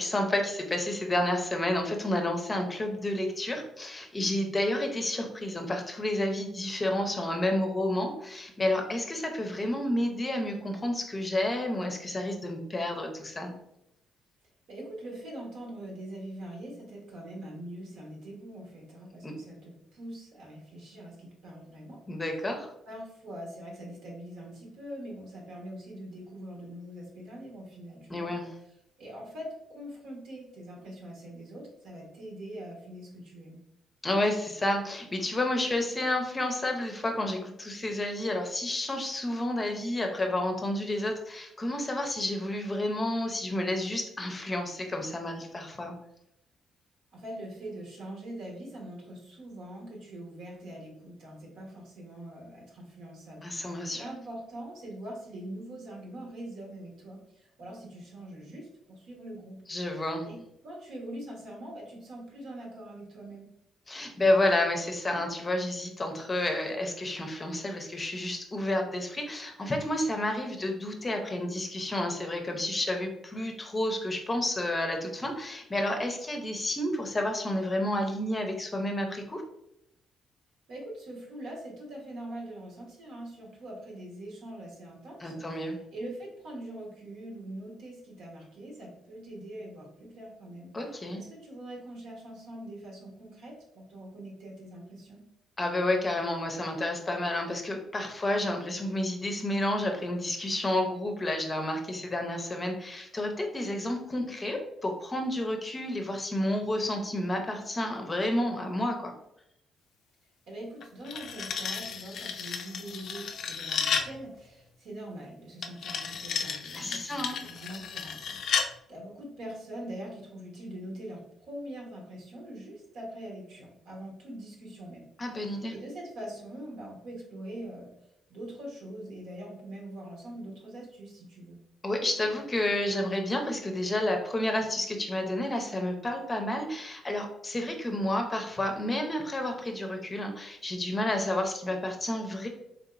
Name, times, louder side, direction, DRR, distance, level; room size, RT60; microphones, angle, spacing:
voice 1, 0.0-13.5 19.2-19.3 22.1-22.7 28.1-28.5 34.0-46.0 53.4-54.0 59.7-60.3 63.9-79.4 85.2-85.8 90.7-91.2 95.6-109.1 116.7-117.4 125.2-125.7 131.8-142.5, left 1 dB, 25° left, 4 dB, 0.6 m, -30 dB
voice 2, 14.7-22.0 22.9-28.3 29.0-33.6 47.1-59.6 60.2-63.5 80.7-95.2 110.5-125.1 125.3-127.9 128.3-131.6, right 1 dB, 75° right, -2 dB, 1.2 m, -43 dB
sound 1, 110.8-114.2 115.6-118.7, left 6 dB, 65° left, 0.3 m, -33 dB
3.5 x 2.8 x 2.5 m, 0.79 s
cardioid pair, 90°, 0 cm